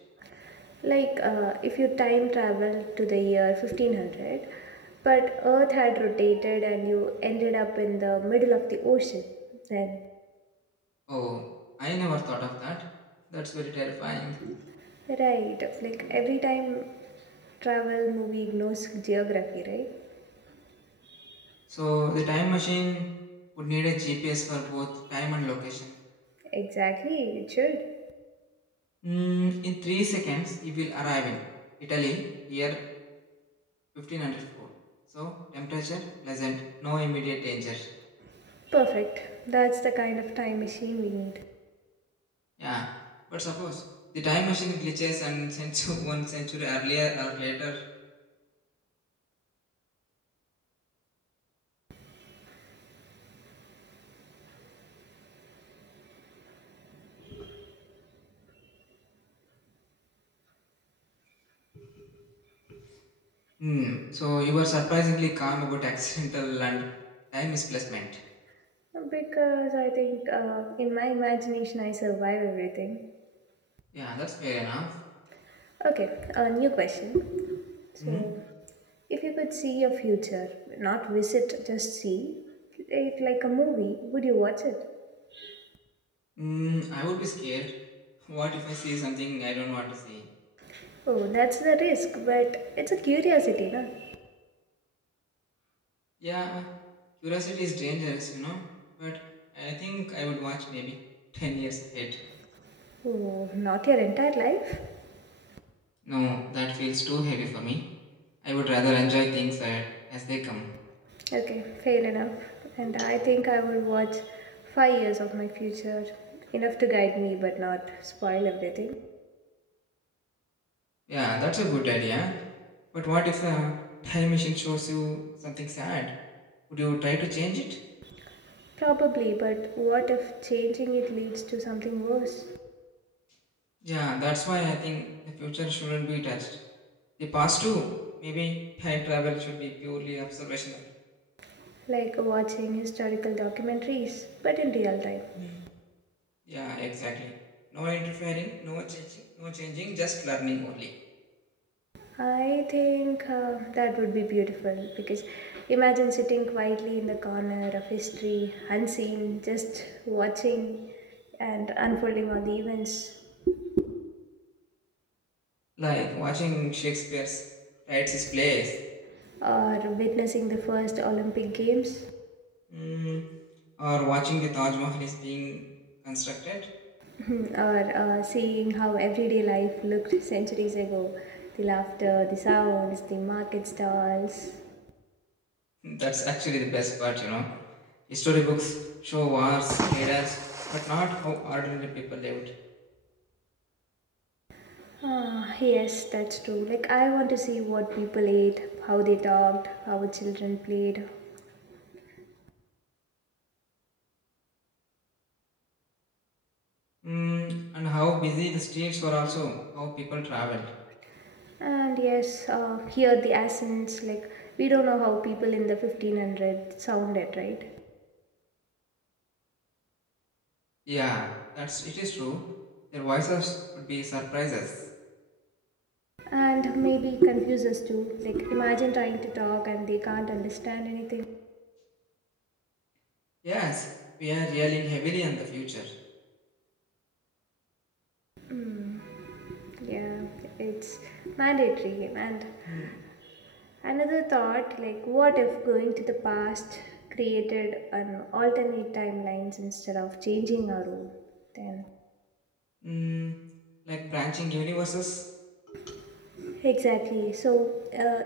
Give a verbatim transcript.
Like uh, if you time travel to the year fifteen hundred, but Earth had rotated and you ended up in the middle of the ocean, then Oh, I never thought of that. That's very terrifying. right, like every time travel movie ignores geography, right? So the time machine would need a G P S for both time and location. Exactly, it should. Mm, in three seconds, you will arrive in Italy, year fifteen oh four. So, temperature pleasant, no immediate danger. Perfect. That's the kind of time machine we need. Yeah, but suppose the time machine glitches and sends you one century earlier or later. Hmm. So you were surprisingly calm about accidental and time misplacement. Because I think uh, in my imagination I survive everything. Yeah, that's fair enough. Okay, a new question. Hmm. So, if you could see your future, not visit, just see it like a movie, would you watch it? Mm, I would be scared. What if I see something I don't want to see? Oh, that's the risk, but it's a curiosity, no? Yeah, curiosity is dangerous, you know. But I think I would watch maybe ten years ahead. Oh, not your entire life? No, that feels too heavy for me. I would rather enjoy things uh, as they come. Okay, fair enough. And I think I would watch five years of my future, enough to guide me but not spoil everything. Yeah, that's a good idea. But what if a time machine shows you something sad? Would you try to change it? Probably, but what if changing it leads to something worse? Yeah, that's why I think the future shouldn't be touched. The past too. Maybe time travel should be purely observational. Like watching historical documentaries, but in real time. Yeah, exactly. No interfering, no changing, no changing, just learning only. I think uh, that would be beautiful because imagine sitting quietly in the corner of history, unseen, just watching and unfolding all the events. Like watching Shakespeare's writes his plays, Or witnessing the first Olympic Games. mm, or watching the Taj Mahal is being constructed. Or uh, seeing how everyday life looked centuries ago. The laughter, the sounds, the market stalls. That's actually the best part, you know. History books show wars, leaders, but not how ordinary people lived. Ah, yes, that's true. Like, I want to see what people ate, how they talked, how children played. Mm, and how busy the streets were also, how people traveled. And yes, uh, here the accents, like, we don't know how people in the fifteen hundred sounded, right? Yeah, that's it is true. Their voices would be surprises. And maybe confuse us too. Like, imagine trying to talk and they can't understand anything. Yes, we are relying heavily on the future. Yeah, it's mandatory. And another thought, like, what if going to the past created an alternate timelines instead of changing our own? Then, Mm, like branching universes. exactly. So, uh,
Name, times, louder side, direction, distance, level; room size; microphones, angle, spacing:
voice 1, 0.2-9.2 9.7-10.0 14.4-16.9 17.4-19.9 21.1-21.5 26.5-27.8 38.7-41.4 52.5-52.6 57.4-57.6 68.9-73.0 75.5-77.6 78.1-78.4 79.1-82.4 82.9-84.8 85.3-85.6 90.6-94.1 103.0-104.8 111.3-116.1 116.5-118.9 128.1-132.6 141.4-145.3 151.9-160.8 161.4-163.2 163.5-163.6 169.3-172.1 177.1-184.8 194.5-201.2 201.7-201.8 211.0-217.7 226.2-231.2 238.4-243.5 243.8-251.1 251.5-251.9 255.7-256.1 256.3-258.2, right 4 dB, 35° right, 0.8 m, -27 dB
voice 2, 11.1-11.4 11.8-12.8 13.3-14.4 21.7-23.0 23.6-26.0 29.0-31.4 31.8-32.8 33.9-34.7 35.1-37.9 42.6-42.9 43.3-43.8 44.1-47.8 57.2-57.5 61.7-61.9 63.6-66.8 67.3-68.2 73.9-74.9 78.0-78.3 86.4-87.7 88.3-90.3 96.2-96.7 97.2-98.6 99.0-99.2 99.5-101.0 101.3-102.2 106.1-107.8 108.4-109.8 110.1-110.7 112.8-113.1 121.1-122.4 122.9-123.7 124.0-126.1 126.7-127.8 133.8-136.6 137.2-137.9 138.2-140.9 145.3-145.6 146.5-147.3 147.7-150.9 165.8-167.4 167.9-168.7 172.7-173.2 173.8-175.6 176.0-176.7 185.8-187.5 188.1-188.8 189.0-190.4 190.7-192.4 207.0-210.7 220.9-221.3 221.5-222.4 222.9-224.7 233.4-233.9 234.2-235.9 242.6-243.0 252.8-253.3 253.8-255.2 255.7-255.8, left 1 dB, 70° left, 3.1 m, -30 dB
sound 1, 189.7-192.1, right 2 dB, 10° right, 0.6 m, -34 dB
19.0 x 10.5 x 2.9 m
wide cardioid pair, 130°, 30 cm